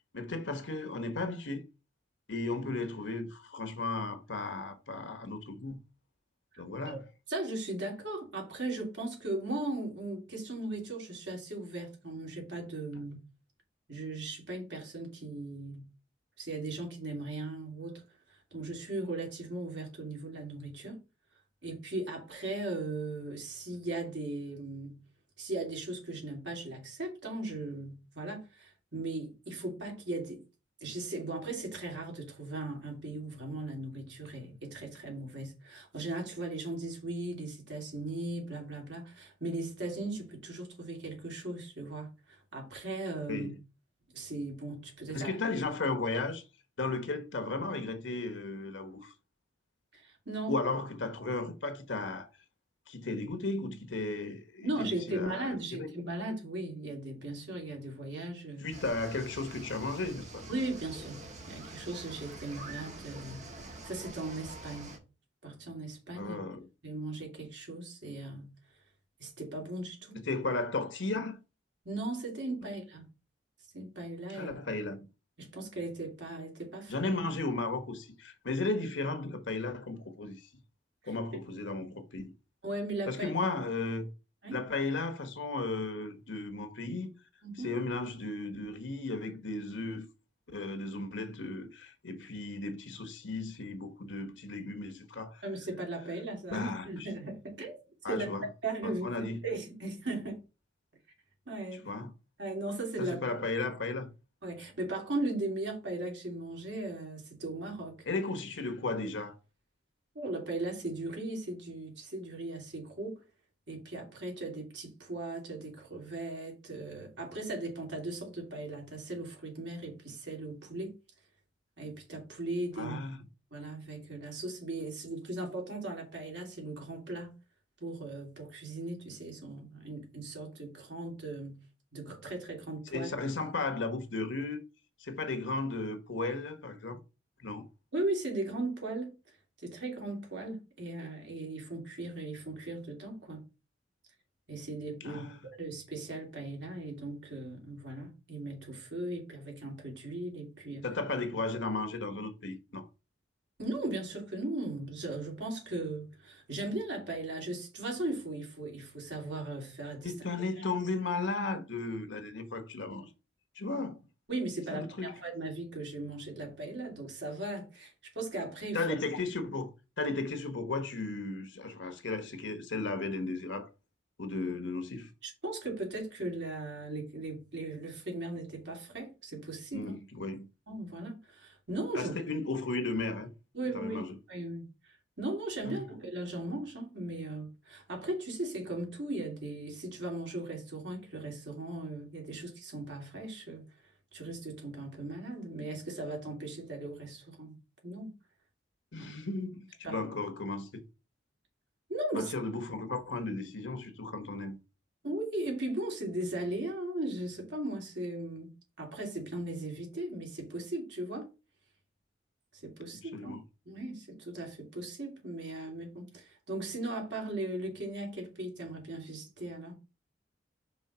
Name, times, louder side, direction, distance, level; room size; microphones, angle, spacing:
voice 1, 0.1-1.6 2.3-5.8 6.6-7.0 12.9-13.0 43.3-43.5 45.1-46.4 46.8-49.1 50.5-52.3 52.9-55.9 58.6-60.4 66.2-66.7 70.1-71.4 74.3-75.1 76.9-80.5 81.0-82.3 83.1-84.1 84.5-87.1 87.6-90.0 90.5-95.4 96.5-96.9 98.0-98.5 98.8-99.4 101.9-102.1 103.0-104.1 108.1-109.4 122.8-123.2 132.8-134.6 135.0-137.0 137.4-137.6 145.0-145.4 150.8-152.9 160.0-163.1 163.5-164.0 164.7-165.1 168.7-173.7 174.2-175.1 179.7-180.5 181.9-183.3 183.7-184.2 185.6-185.8 198.9-200.8 202.1-204.6 213.0-213.4, left 3 dB, 90° left, 1.1 m, -35 dB
voice 2, 7.3-13.2 13.9-15.9 16.4-18.0 18.3-21.0 21.6-25.0 25.4-30.4 30.8-43.5 44.1-45.4 49.9-50.6 54.6-58.7 60.5-63.5 63.8-65.0 65.4-66.4 66.8-68.5 69.2-70.2 71.8-73.0 73.7-74.5 75.4-76.9 82.6-83.4 84.4-84.6 87.4-87.8 95.4-97.8 98.1-100.4 101.5-101.8 102.4-103.2 104.4-107.9 110.1-113.2 113.7-120.9 121.8-123.0 123.5-127.3 127.8-131.6 131.9-133.1 137.9-139.1 139.6-143.4 144.5-145.2 145.6-150.9 153.6-160.3 164.3-168.8 175.2-179.9 180.7-182.2 183.5-184.0 184.3-193.6 194.1-198.1 199.0-199.1 199.8-200.0 201.9-202.3 205.0-211.3 212.5-213.4 213.7-219.7, right 2 dB, 70° right, 2.8 m, -38 dB
sound 1, 58.7-65.0, right 2 dB, 40° right, 1.5 m, -46 dB
5.5 x 3.7 x 5.6 m
head